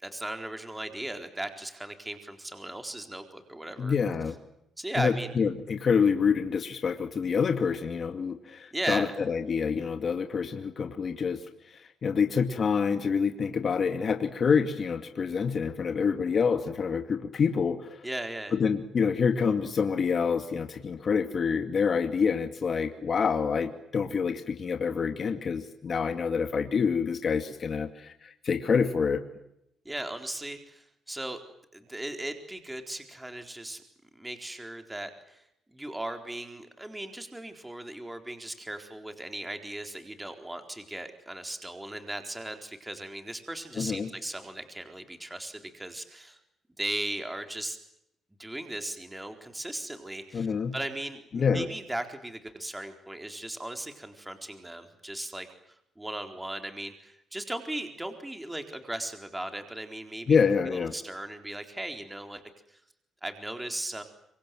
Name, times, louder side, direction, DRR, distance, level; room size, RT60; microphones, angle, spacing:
voice 1, 0.0-4.0 4.8-5.3 8.7-9.1 18.0-18.6 29.8-31.4 31.7-33.8 34.1-46.4 46.8-47.8 48.4-55.5 56.0-60.4 60.7-62.4 62.7-62.8 63.2-64.0, right 1 dB, 10° right, 6 dB, 4.1 m, -37 dB
voice 2, 3.8-4.3 5.0-11.4 11.7-18.1 18.6-29.2 43.8-44.1 50.3-50.7 51.3-51.7 60.3-60.9, left 6 dB, 45° left, 6 dB, 2.3 m, -27 dB
26.5 x 24.5 x 7.7 m, 0.79 s
cardioid pair, 90°, 0 cm